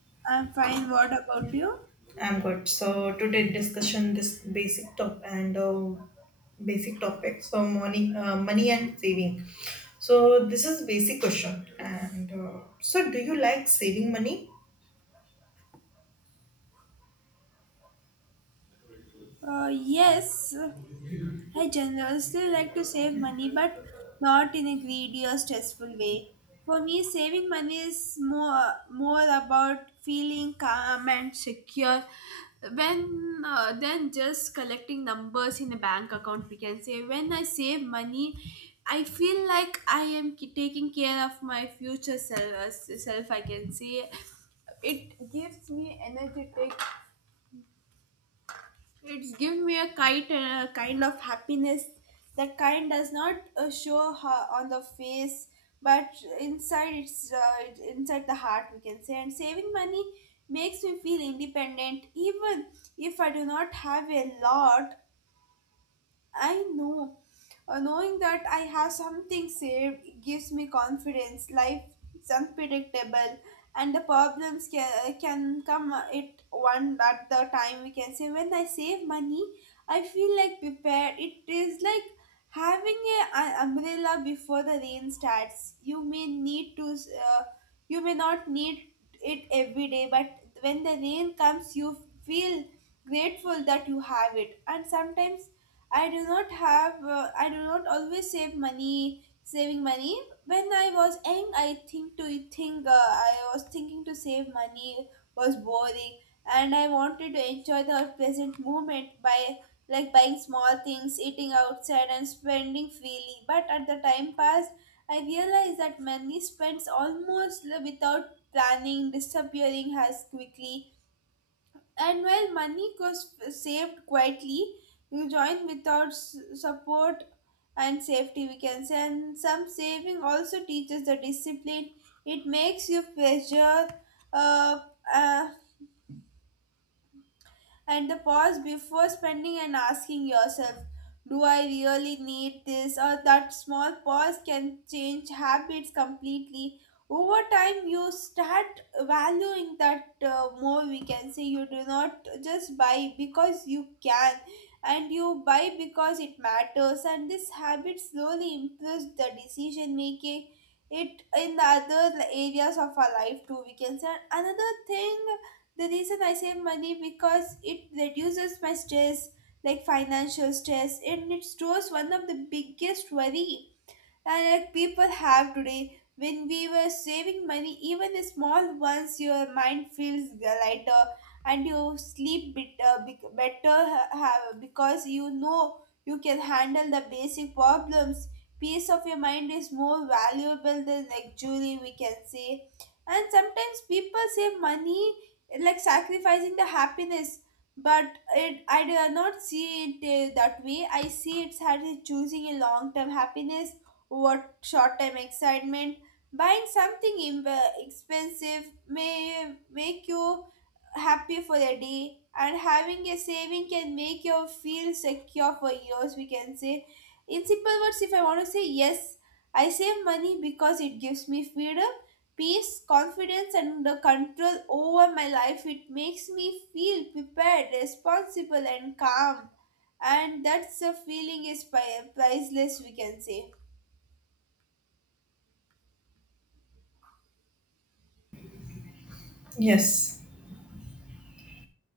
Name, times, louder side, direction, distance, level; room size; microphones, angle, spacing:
voice 1, 0.2-1.8 19.4-20.7 21.5-23.7 24.2-26.2 26.7-29.8 30.1-44.2 44.8-47.0 47.5-47.6 48.5-48.7 49.0-51.8 52.4-55.3 55.8-60.0 60.5-62.6 63.0-64.9 66.3-67.1 67.7-71.8 72.3-76.3 76.5-79.5 79.9-82.0 82.5-85.5 85.9-87.5 87.9-88.8 89.2-90.3 90.6-92.0 92.3-92.6 93.1-95.4 95.9-99.1 99.5-105.0 105.4-106.1 106.5-109.5 109.9-114.7 115.1-118.2 118.5-120.8 122.0-124.7 125.1-127.2 127.8-131.9 132.3-133.9 134.3-135.5 136.1-136.2 137.9-140.8 141.3-146.7 147.1-160.4 160.9-169.2 169.6-173.6 174.3-175.9 176.2-185.7 186.1-188.2 188.6-192.6 193.1-195.2 195.5-197.3 197.8-203.7 204.1-206.0 206.3-210.4 210.9-216.8 217.3-219.0 219.5-221.9 222.4-229.5 230.0-233.5, right 5 dB, 70° right, 0.7 m, -27 dB
voice 2, 2.2-6.0 6.6-14.4 19.2-19.3 21.0-21.5 23.1-23.2 238.4-240.2 240.4-241.7, equal, 5° right, 1.7 m, -28 dB
11.5 x 7.0 x 4.8 m
head